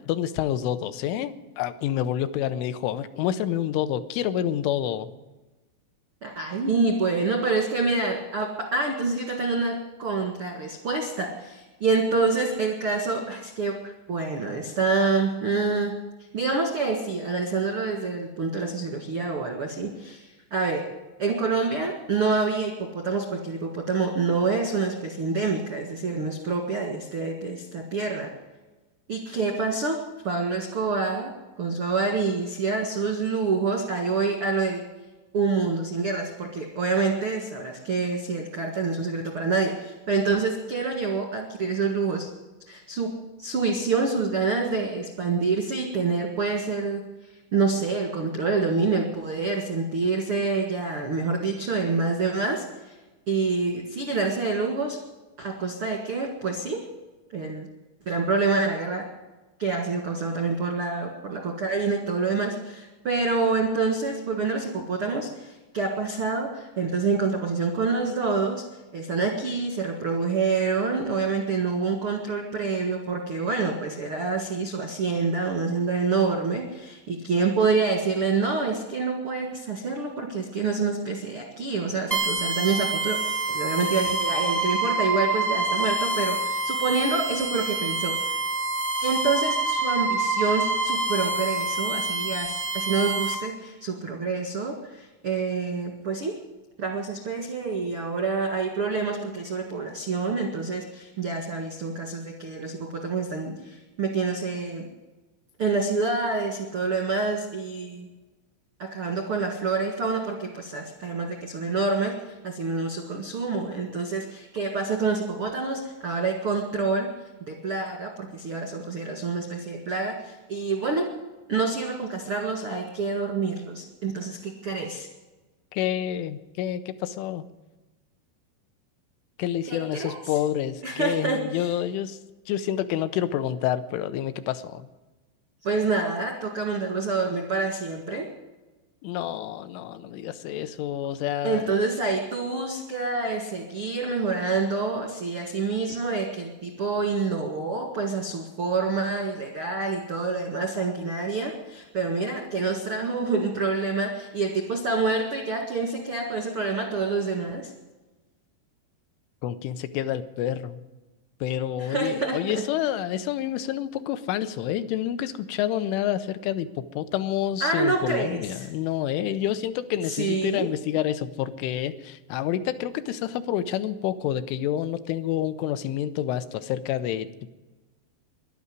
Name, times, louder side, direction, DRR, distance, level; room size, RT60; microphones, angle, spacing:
voice 1, 0.1-5.1 125.7-127.4 129.4-132.2 132.5-134.8 139.0-141.7 159.4-160.8 161.4-177.3, left 11 dB, 85° left, 11 dB, 3.2 m, -28 dB
voice 2, 6.2-9.7 10.0-15.9 16.3-20.8 21.2-28.3 29.1-30.0 30.2-31.3 31.6-34.8 35.3-42.3 42.7-43.1 43.4-47.0 47.5-53.0 53.3-55.0 55.4-56.8 57.3-57.7 58.0-59.1 59.6-68.6 68.9-88.4 89.0-96.3 96.8-104.8 105.6-108.1 108.8-117.1 117.5-121.0 121.5-125.1 129.7-130.2 130.8-131.7 135.6-138.3 141.4-157.7 161.8-162.6 167.6-168.7 170.0-170.7, right 4 dB, 65° right, 2 dB, 1.3 m, -27 dB
sound 1, 82.1-93.3, right 3 dB, 30° right, 0.3 m, -27 dB
12.5 x 11.5 x 9.6 m, 1.2 s
omnidirectional pair, 5.5 m